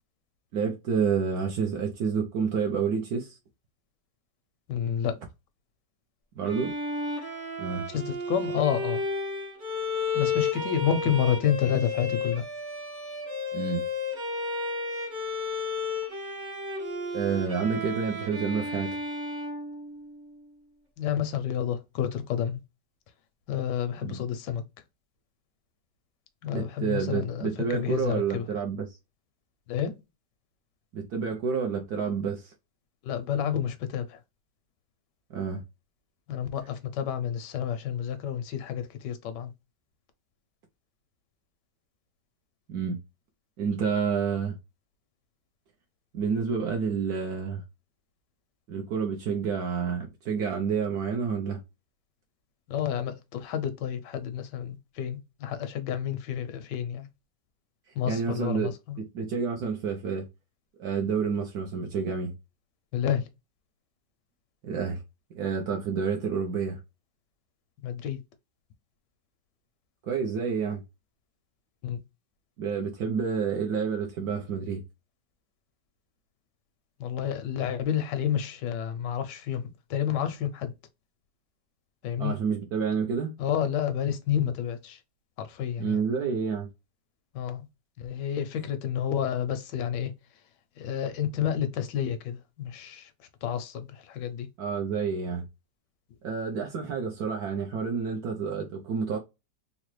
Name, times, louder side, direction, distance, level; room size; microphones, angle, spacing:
voice 1, 0.5-3.3 6.3-6.7 7.6-7.9 13.5-13.8 17.1-19.0 24.0-24.2 26.5-29.0 30.9-32.5 35.3-35.6 42.7-43.0 43.6-44.6 46.1-47.6 48.7-51.6 58.0-60.3 60.8-62.3 64.6-65.0 65.3-66.8 70.0-70.8 72.6-74.8 82.2-83.3 85.8-86.7 94.6-95.4 96.2-99.2, right 6 dB, 70° right, 1.1 m, -29 dB
voice 2, 4.7-5.2 7.9-9.0 10.1-12.4 21.0-22.6 23.5-24.6 26.4-28.4 29.7-29.9 33.0-34.2 36.3-39.5 52.7-57.1 57.9-59.0 62.9-63.3 67.8-68.2 71.8-72.0 77.0-79.6 79.9-80.7 82.0-82.3 83.4-85.0 85.4-86.0 87.3-87.7 88.0-90.1 90.8-93.1 93.4-94.5, left 9 dB, 80° left, 1.3 m, -30 dB
Bowed string instrument, 6.5-20.4, left 3 dB, 40° right, 0.7 m, -33 dB
3.9 x 2.1 x 3.0 m
omnidirectional pair, 1.9 m